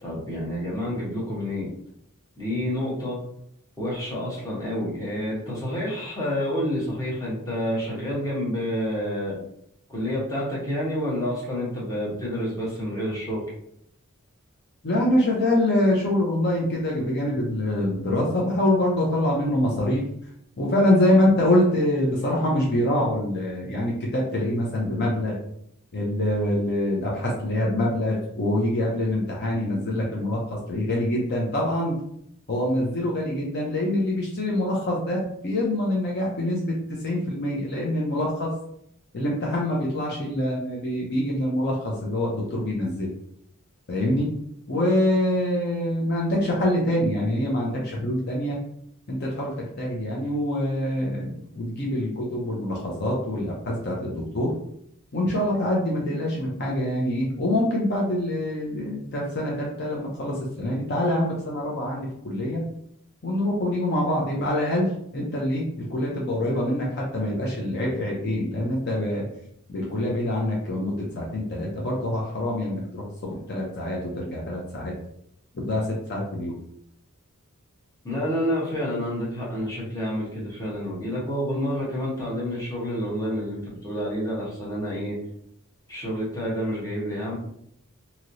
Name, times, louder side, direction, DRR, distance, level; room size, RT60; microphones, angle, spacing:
voice 1, 0.0-1.7 2.4-3.2 3.8-9.4 9.9-13.4 78.0-85.2 85.9-87.3, equal, 15° left, -6 dB, 1.1 m, -29 dB
voice 2, 14.8-20.0 20.6-25.3 25.9-32.0 32.5-36.8 37.0-38.5 39.1-43.1 43.9-44.3 44.7-48.6 49.1-54.5 55.1-62.6 63.2-69.2 69.7-73.1 73.5-74.9 75.5-76.5, left 1 dB, 50° left, -3 dB, 0.7 m, -25 dB
3.0 x 2.8 x 2.6 m, 0.70 s
head